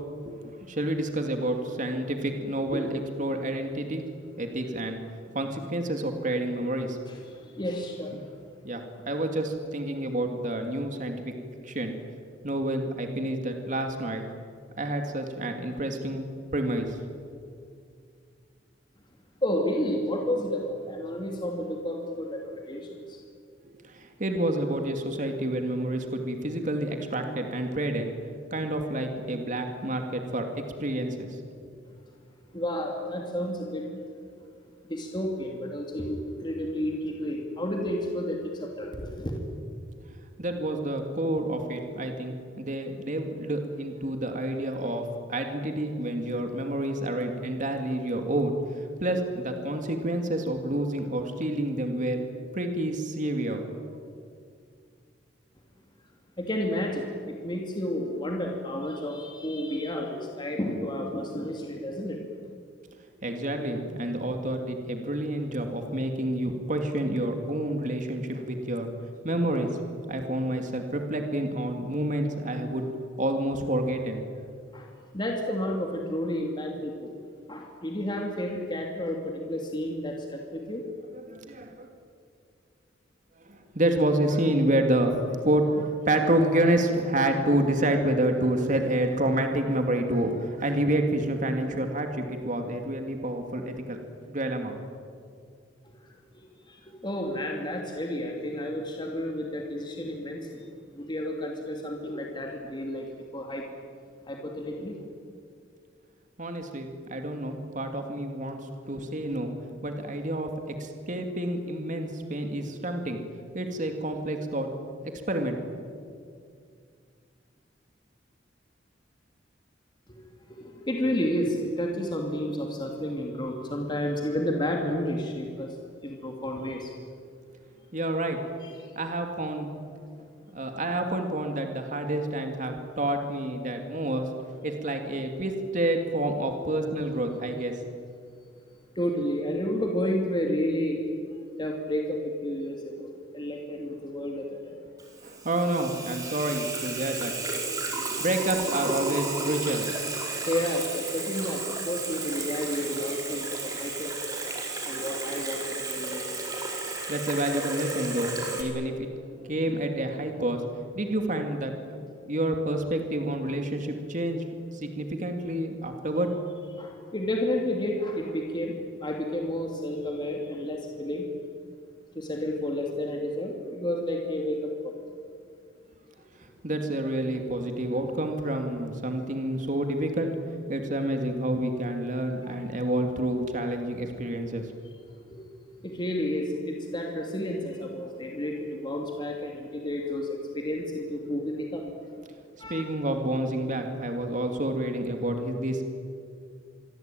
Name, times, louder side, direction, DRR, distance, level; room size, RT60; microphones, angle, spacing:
voice 1, 0.3-4.0 4.4-5.0 5.3-7.0 8.1-8.2 8.6-11.3 11.6-12.0 12.4-14.2 14.8-17.0 23.9-28.1 28.5-31.3 40.4-52.2 52.5-53.6 63.2-68.9 69.2-69.7 70.1-72.9 73.2-74.2 81.1-81.9 83.4-94.0 94.3-94.8 106.4-109.5 109.8-110.5 110.8-113.2 113.5-114.7 115.3-115.6 127.9-128.4 129.0-129.7 130.5-137.7 145.2-147.3 147.8-147.9 148.2-149.9 157.1-159.1 159.5-160.6 161.0-161.7 162.3-164.4 164.7-166.3 176.6-180.3 180.7-184.6 192.6-195.8, right 1 dB, 45° right, 5 dB, 2.6 m, -29 dB
voice 2, 7.1-8.2 19.4-23.2 32.5-33.9 34.8-39.4 56.4-62.2 74.7-74.9 75.1-77.1 77.5-80.8 96.3-100.7 100.9-103.1 103.3-103.7 104.3-105.0 120.5-125.8 126.0-126.9 128.6-128.9 138.9-141.0 141.6-144.8 150.5-154.1 154.8-156.2 159.4-159.5 166.8-171.3 172.1-175.0 182.4-182.6 185.3-185.4 185.8-191.8 192.6-192.9, left 1 dB, 25° left, 1 dB, 2.8 m, -31 dB
Water tap faucet / Sink (filling or washing), 145.0-158.6, right 3 dB, 20° right, 4.6 m, -33 dB
27.0 x 22.5 x 9.2 m, 2.3 s
head